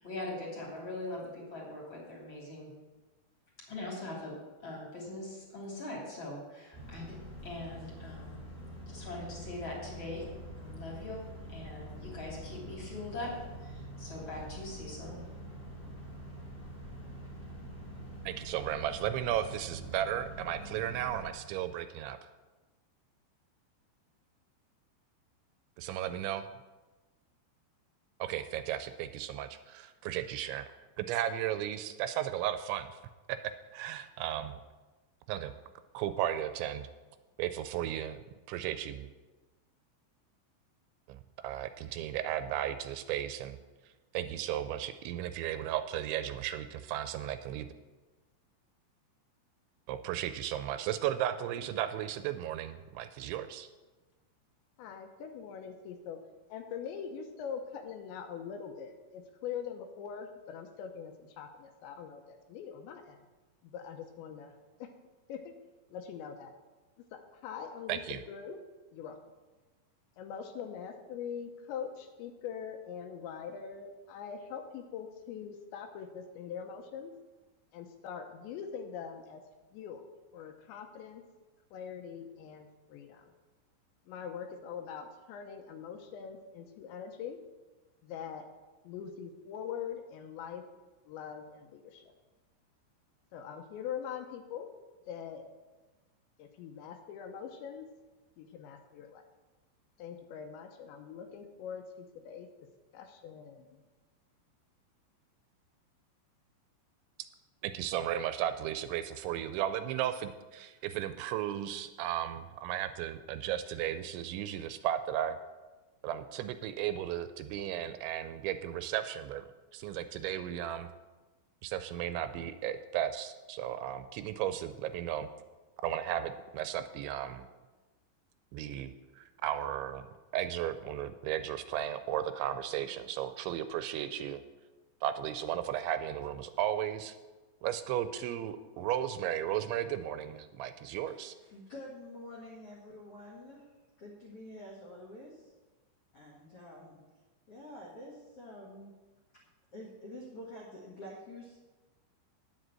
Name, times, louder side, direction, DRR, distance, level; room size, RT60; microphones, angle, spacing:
voice 1, 0.0-2.7 3.7-4.3 4.6-8.4 8.9-10.2 10.6-11.2 11.5-13.3 13.6-15.2, left 2 dB, 30° left, -3 dB, 3.0 m, -42 dB
sound 1, 6.7-21.3, right 1 dB, 15° left, 2.3 m, -45 dB
voice 2, 18.3-22.3 25.8-26.5 28.2-30.7 31.0-33.0 33.3-33.4 33.7-34.6 35.3-35.5 35.9-36.9 37.4-38.2 38.5-39.1 41.1-43.6 44.1-47.7 49.9-53.7 67.9-68.2 107.6-115.4 116.0-119.5 119.7-120.9 121.6-125.3 125.8-127.5 128.5-128.9 129.2-130.1 130.3-134.4 135.0-137.2 137.6-141.3, right 11 dB, 85° right, 11 dB, 2.9 m, -35 dB
voice 3, 54.8-56.2 56.5-63.2 63.6-64.9 65.3-65.5 65.9-66.5 67.1-68.6 68.9-69.2 70.2-77.1 77.7-79.4 79.7-80.1 80.3-81.2 81.7-83.3 84.1-87.4 88.0-88.5 88.8-90.6 91.1-92.1 93.3-94.7 95.1-95.4 96.4-97.9 98.4-99.2 100.0-102.7 102.9-103.8, left 7 dB, 80° left, 5 dB, 3.0 m, -43 dB
voice 4, 141.1-143.7 144.0-145.5 146.1-147.0 147.5-148.9 149.3-149.4 149.7-151.6, left 1 dB, 55° left, -3 dB, 1.7 m, -48 dB
9.8 x 8.0 x 7.5 m, 1.2 s
omnidirectional pair, 5.4 m